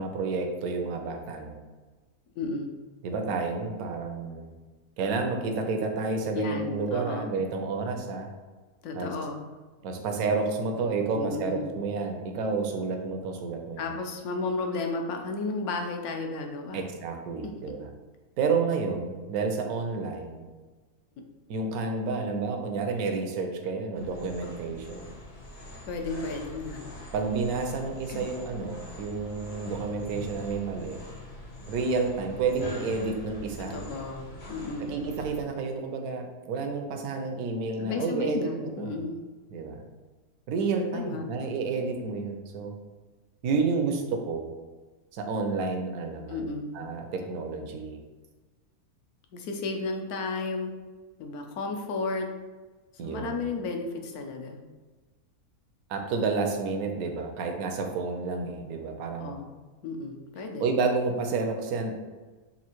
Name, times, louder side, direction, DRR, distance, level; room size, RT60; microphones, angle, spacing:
voice 1, 0.0-1.6 3.0-4.5 5.0-8.3 8.9-9.2 9.8-13.9 16.7-17.9 18.4-20.4 21.5-25.1 27.1-31.0 31.7-33.8 34.9-38.9 39.5-39.8 40.5-42.8 43.4-44.5 45.1-48.0 53.0-53.5 55.9-59.3 60.6-62.0, right 4 dB, 75° right, 4 dB, 1.0 m, -30 dB
voice 2, 2.4-2.7 6.3-7.3 8.8-9.4 11.1-11.7 13.8-16.8 21.2-21.3 25.9-26.9 28.1-28.3 33.7-35.0 37.8-39.2 40.9-41.3 46.3-46.8 49.3-50.7 51.2-52.3 53.0-54.6 59.2-59.5 59.8-60.7, left 3 dB, 75° left, 4 dB, 1.1 m, -33 dB
sound 1, 24.0-35.4, left 1 dB, 45° left, 0.7 m, -43 dB
5.5 x 2.4 x 2.9 m, 1.3 s
omnidirectional pair, 1.6 m